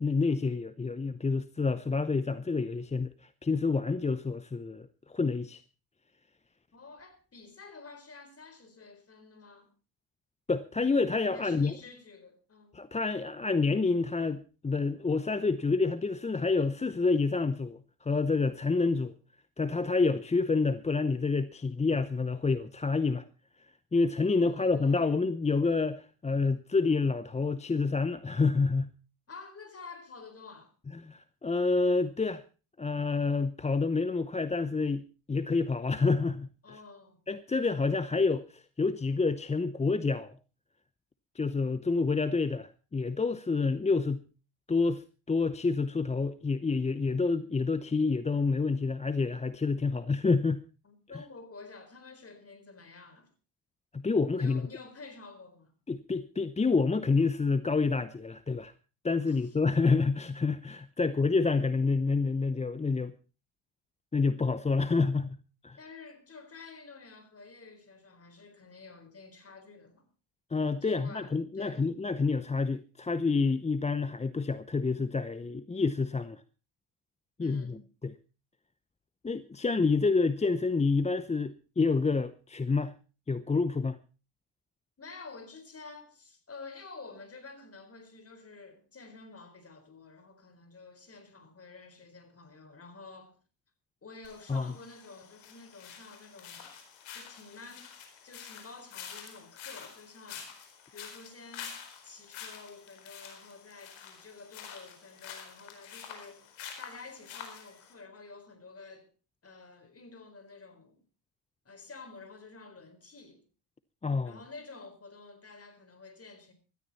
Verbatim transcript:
那那些有有有，比如至少十八岁以上，这个有些限制。平时玩就说是混在一起。哦，哎，比赛的话是要三十岁分的吗？不，他因为他要还是你按年，只举个嗯？他他按按年龄，他不，我三岁举个例，他比如甚至还有四十岁以上组和这个成人组，他他他有区分的，不然你这个体力啊什么的会有差异嘛。因为成龄的跨度很大，我哦，们有个呃智力老头七十三了。啊，那他还跑得动啊？呃，对呀，呃，跑得没那么快，但是也可以跑啊。哦，哎，这边好像还有有几个前国脚，就是中国国家队的，也都是六十多多七十出头，也也也也都也都踢，也都没问题的，而且还踢得挺好的。中国国脚他们水平怎么样啊？比我们你有你肯定有碰上过吗？比比比比我们肯定是高一大截了，对吧？但是你说在国际上可能那那那那就那就那就不好说了。但是就专业运动员和业余选手还是肯定有一定差距的嘛。嗯，对呀，那尽管肯那肯定对，那肯定有差距，差距一般还不小，特别是在意识上了，意识上，嗯，对。那像你这个健身，你一般是也有个群吗？有 group 吗？没有，我之前呃，因为我们这边可能会去就是健身房比较多，然后可能就现场会认识一些朋友，然后我也有上过啊，那种就是那种像那种就挺拉就挺高强度那种课，就像比如说先骑车五分钟，然后再举这个动作五分钟，然后呢就是大家一起上的那种课，然后有很多个呃运动的那种呃项目，然后就这样轮替。然后哦，那种活动大家可能会建群，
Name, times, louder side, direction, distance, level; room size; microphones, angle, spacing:
voice 1, 0.0-5.6 10.5-11.8 12.7-19.1 19.6-23.2 23.9-28.9 30.9-32.4 32.8-36.8 37.3-40.3 41.4-44.2 44.7-50.6 53.9-54.6 55.9-58.7 59.0-63.1 64.1-65.4 65.6-65.8 70.5-76.4 77.4-78.1 79.2-82.9 83.3-84.0 94.5-94.7 114.0-114.4, left 4 dB, 15° left, 0.7 m, -28 dB
voice 2, 6.7-9.7 11.3-12.8 24.3-25.2 29.3-30.7 36.6-37.2 50.8-53.3 54.3-55.7 59.2-59.6 65.8-70.1 70.8-71.8 77.4-77.8 85.0-93.3 94.0-96.7 97.1-97.9 98.2-100.5 100.9-106.5 106.8-109.1 109.4-111.0 111.6-113.4 114.2-116.5, left 4 dB, 30° left, 4.4 m, -50 dB
sound 1, 94.2-107.9, left 8 dB, 85° left, 4.6 m, -47 dB
16.5 x 13.5 x 4.2 m
cardioid pair, 95°, 45 cm